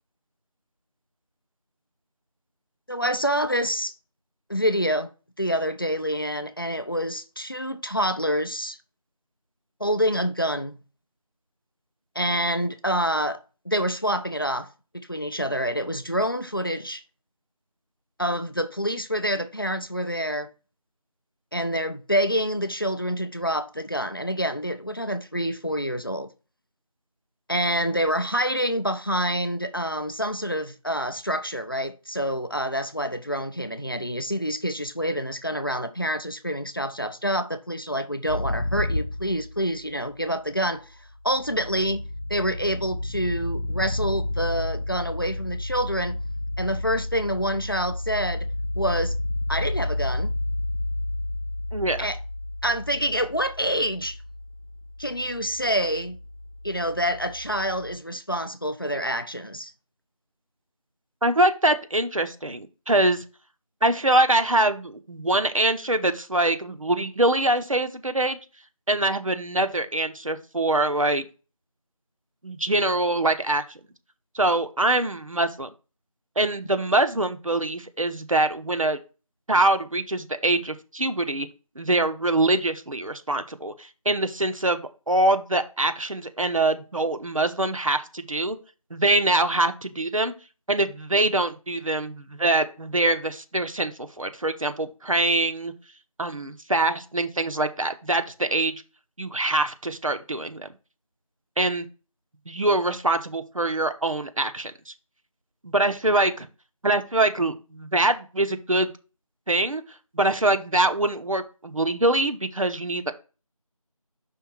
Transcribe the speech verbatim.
So I saw this video the other day, Leanne, and it was two toddlers holding a gun, and uh, they were swapping it off between each other. And it was drone footage of the police were there, the parents were there, and they're begging the children to drop the gun. And again, they- we're talking three, four years old. And they were hiding behind um, some sort of uh, structure, right? So uh, that's why the drone came in handy. You see these kids just waving this gun around. The parents are screaming, "Stop, stop, stop." The police are like, "We don't want to hurt you. Please, please, you know, give up the gun." Ultimately, they were able to wrestle the gun away from the children. And the first thing the one child said was, "I didn't have a gun." Yeah. And I'm thinking, at what age can you say, you know, that a child is responsible for their actions? I feel like that's interesting because I feel like I have one answer that's like legally I say is a good age, and I have another answer for like general like actions. So I'm Muslim, and the Muslim belief is that when a child reaches the age of puberty, they're religiously responsible in the sense of all the actions an adult Muslim has to do, they now have to do them. And if they don't do them, that they're the, they're sinful for it. For example, praying, um, fasting, things like that. That's the age you have to start doing them. And you're responsible for your own actions. But I feel like, and I feel like l- that is a good thing, but I feel like that wouldn't work legally because you need like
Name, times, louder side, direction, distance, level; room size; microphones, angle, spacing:
voice 1, 2.9-3.9 4.5-5.1 5.4-8.8 9.8-10.8 12.2-17.0 18.2-20.5 21.5-26.3 27.5-40.9 41.2-42.0 42.3-46.2 46.6-48.5 48.8-49.1 49.5-50.3 52.0-52.2 52.6-54.2 55.0-56.2 56.6-59.7, equal, 40° left, 0.5 m, -27 dB
sound 1, 38.3-40.0 41.1-58.0, left 2 dB, 60° left, 0.8 m, -31 dB
voice 2, 51.7-52.1 61.2-63.2 63.8-68.4 68.9-71.3 72.4-73.6 74.3-75.7 76.4-79.0 79.5-81.5 81.8-84.8 85.1-88.6 88.9-90.3 90.7-95.7 96.2-98.7 99.2-100.7 101.6-101.9 102.5-104.9 105.6-106.5 106.8-108.9 109.5-109.8 110.1-113.1, right 2 dB, 65° right, 1.0 m, -24 dB
5.6 x 3.6 x 5.7 m
figure-of-eight pair, 170°, 19 cm